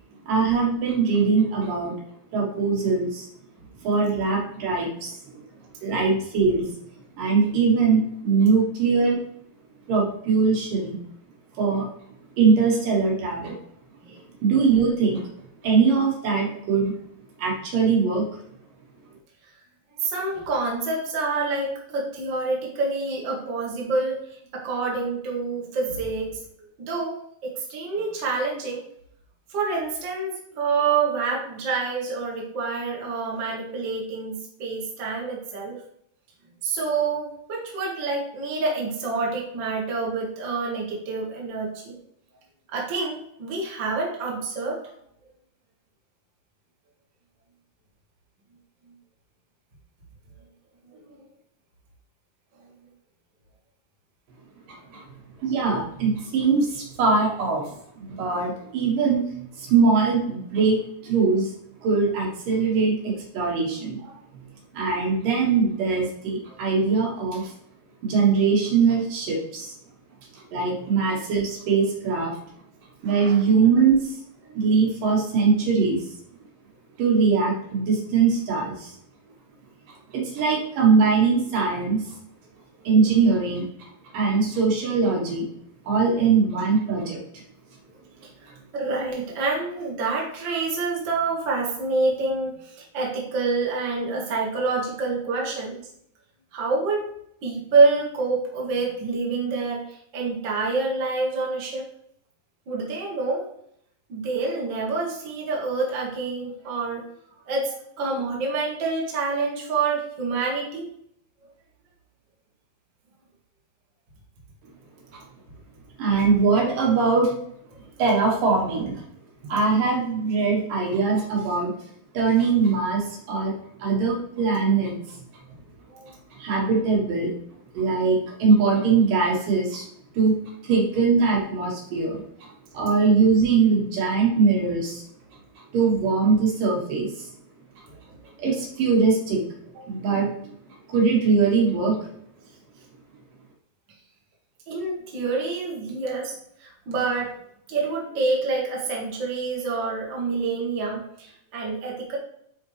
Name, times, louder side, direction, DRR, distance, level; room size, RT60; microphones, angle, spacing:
voice 1, 0.3-2.0 2.3-3.3 3.8-5.1 5.8-6.7 7.2-9.2 9.9-11.0 11.6-11.9 12.4-13.5 14.4-15.2 15.6-16.9 17.4-18.3 54.7-55.0 55.4-57.7 58.0-59.2 59.6-60.8 61.0-61.5 61.8-64.0 64.7-67.5 68.0-69.7 70.5-72.4 73.0-74.2 74.5-76.0 77.0-78.9 80.1-82.1 82.8-83.9 84.1-85.5 85.8-87.2 115.1-115.2 116.0-117.3 118.0-119.0 119.4-121.7 122.1-123.5 123.8-124.9 126.4-127.3 127.7-129.8 130.1-130.3 130.6-135.0 135.7-137.3 138.4-139.4 139.9-140.3 140.9-142.0, right 4 dB, 70° right, -1 dB, 3.1 m, -21 dB
voice 2, 20.0-24.2 24.5-26.4 26.8-28.8 29.5-35.8 36.6-42.0 42.7-44.8 50.9-51.2 64.0-64.2 73.1-73.4 74.5-74.6 88.4-95.8 96.5-97.0 97.4-101.9 102.7-103.5 104.1-107.0 107.5-110.9 125.9-126.1 144.7-146.3 146.6-147.3 147.7-152.2, right 3 dB, 45° right, -2 dB, 1.7 m, -27 dB
9.6 x 3.9 x 3.3 m, 0.70 s
omnidirectional pair, 4.1 m